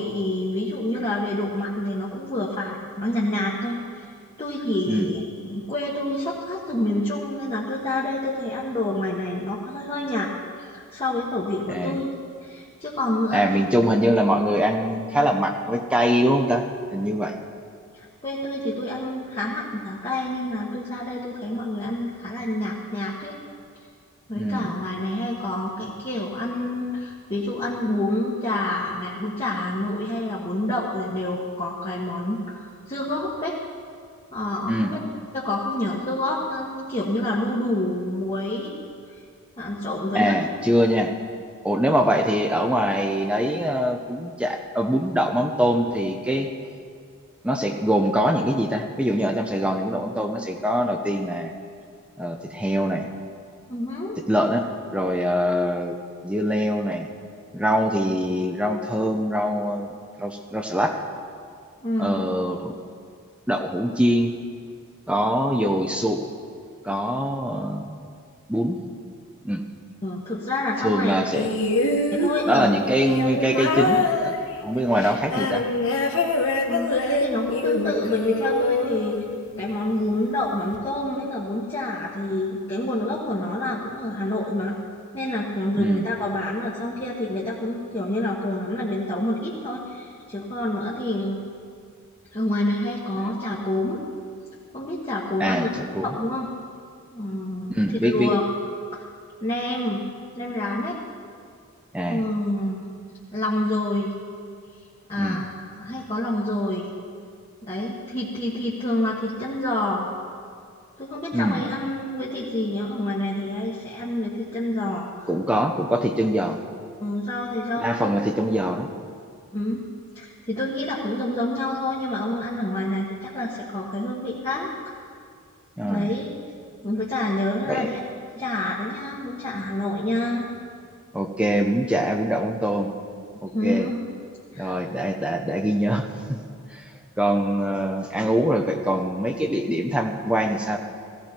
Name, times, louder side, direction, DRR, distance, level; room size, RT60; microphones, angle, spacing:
voice 1, 0.0-4.0 4.4-10.3 10.6-12.1 12.4-13.6 17.9-23.3 24.3-33.6 34.3-35.0 35.3-38.8 39.6-40.4 53.7-54.2 61.8-62.3 70.0-71.1 72.1-72.7 76.7-79.2 79.6-84.7 85.1-91.4 92.3-94.0 94.7-95.7 96.0-96.5 97.1-97.8 98.0-98.4 98.9-99.0 99.4-100.0 100.3-101.0 102.1-102.9 103.3-104.1 105.1-105.5 105.7-106.9 107.6-110.1 111.0-115.3 117.0-118.1 119.5-119.8 120.1-125.0 125.8-126.3 126.8-128.0 128.3-130.5 133.5-133.9 134.5-134.8, left 1 dB, 25° left, -6 dB, 1.4 m, -27 dB
voice 2, 13.3-16.6 16.9-17.3 24.3-24.7 34.7-34.9 40.1-41.1 41.6-46.5 47.4-51.5 52.2-53.1 54.2-54.7 54.9-56.0 56.2-57.1 57.5-61.0 62.0-62.7 63.5-64.3 65.1-66.2 66.8-68.0 68.5-68.8 69.4-69.6 70.8-71.5 72.5-74.4 74.6-75.6 85.7-86.0 95.4-96.1 97.7-98.3 101.9-102.2 105.2-105.4 111.3-111.6 115.3-116.6 117.8-118.9 125.8-126.1 127.7-127.9 131.1-132.9 133.4-133.9 134.6-136.4 136.7-136.8 137.2-140.8, equal, 5° right, 3 dB, 0.7 m, -23 dB
sound 1, 71.3-79.7 80.7-80.8, left 2 dB, 70° left, 1.2 m, -24 dB
16.5 x 15.5 x 4.5 m, 2.2 s
head